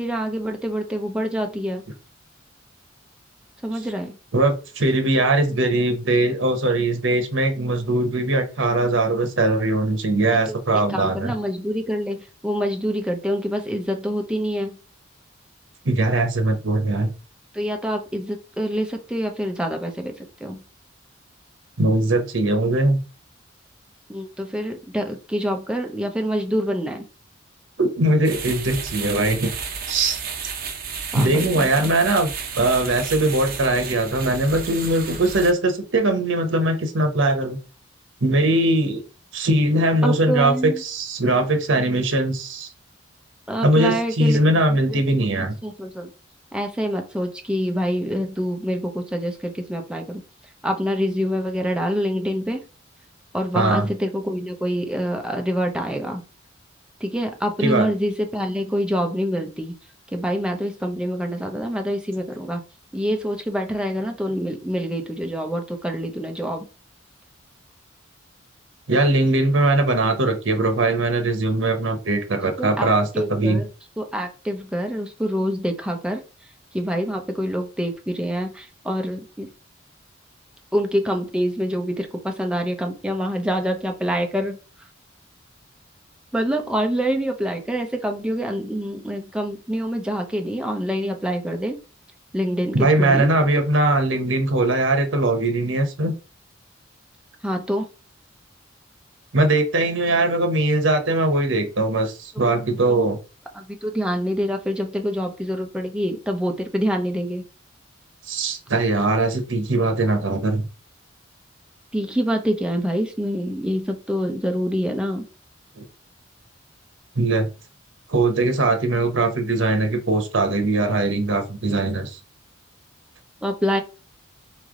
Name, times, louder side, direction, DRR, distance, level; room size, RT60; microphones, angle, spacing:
voice 1, 0.0-1.8 3.6-4.2 10.5-14.8 17.5-20.6 24.1-27.1 31.1-31.9 40.0-40.8 43.5-44.4 44.7-46.1 46.5-50.2 50.6-52.6 53.3-56.2 57.0-59.8 60.1-62.6 62.9-66.7 72.6-73.7 74.0-76.2 76.7-79.5 80.7-84.6 86.3-91.8 92.3-93.3 97.4-97.9 102.9-103.1 103.5-107.4 111.9-115.3 123.4-123.8, equal, 5° right, 3 dB, 0.6 m, -26 dB
voice 2, 4.3-11.3 15.8-17.1 21.8-23.0 27.8-29.5 29.9-30.2 31.1-32.3 32.5-37.6 38.2-39.0 39.3-42.7 43.6-45.6 53.5-53.9 57.6-57.9 68.9-73.6 92.7-96.1 99.3-103.2 108.3-110.7 115.8-115.9 117.2-117.5 118.1-122.2, right 2 dB, 80° right, 6 dB, 1.0 m, -20 dB
sound 1, 28.2-35.5, right 6 dB, 45° right, 0.8 m, -32 dB
4.1 x 3.3 x 3.7 m, 0.34 s
head